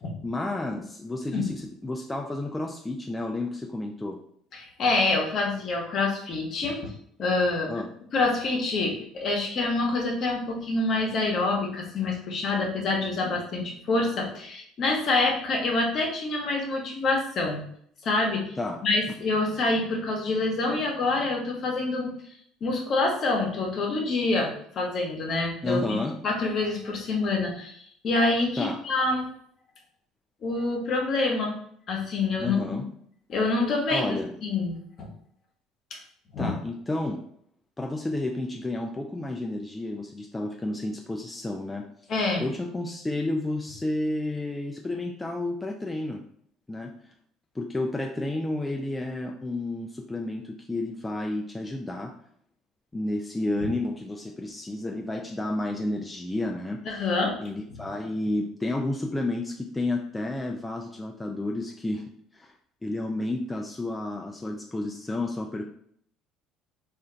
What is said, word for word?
Mas você disse Hum. que você estava fazendo crossfit, né, eu lembro que você comentou. É, eu fazia o crossfit, hã, Hã. crossfit, acho que era uma coisa até um pouquinho mais aeróbica, assim, mais puxada, apesar de usar bastante força. Nessa época eu até tinha mais motivação, sabe, Tá. mas eu saí por causa de lesão e agora eu tô fazendo musculação, tô todo dia fazendo, né, pelo menos Aham. quatro vezes por semana. E aí que Tá. tá o problema, assim, eu não Aham. eu não tô vendo, Olha assim Tá, então, pra você de repente ganhar um pouco mais de energia e você disse que estava ficando sem disposição, né, eu É. te aconselho você experimentar o pré-treino, né, porque o pré-treino ele é um suplemento que ele vai te ajudar nesse ânimo que você precisa, ele vai te dar mais energia, né, Aham. ele vai tem alguns suplementos que têm até vasodilatadores que ele aumenta a sua a sua disposição, a sua per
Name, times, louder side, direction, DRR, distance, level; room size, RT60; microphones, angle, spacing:
voice 1, 0.2-4.2 7.7-8.0 18.6-18.8 25.6-26.2 28.6-28.9 32.4-32.9 33.9-34.3 36.4-37.2 37.8-41.9 42.4-46.2 46.7-47.0 47.5-52.1 52.9-57.1 57.4-62.5 62.8-65.6, left 2 dB, 15° left, 1 dB, 0.3 m, -31 dB
voice 2, 4.5-6.9 7.2-7.7 8.1-17.6 18.0-18.5 18.8-22.1 22.6-29.2 30.4-31.6 31.9-32.8 33.3-34.1 34.4-35.1 35.9-36.0 36.3-36.5 42.1-42.4 56.8-57.3, left 3 dB, 50° left, 0 dB, 0.9 m, -26 dB
2.5 x 2.1 x 3.8 m, 0.64 s
supercardioid pair, 80°, 0 cm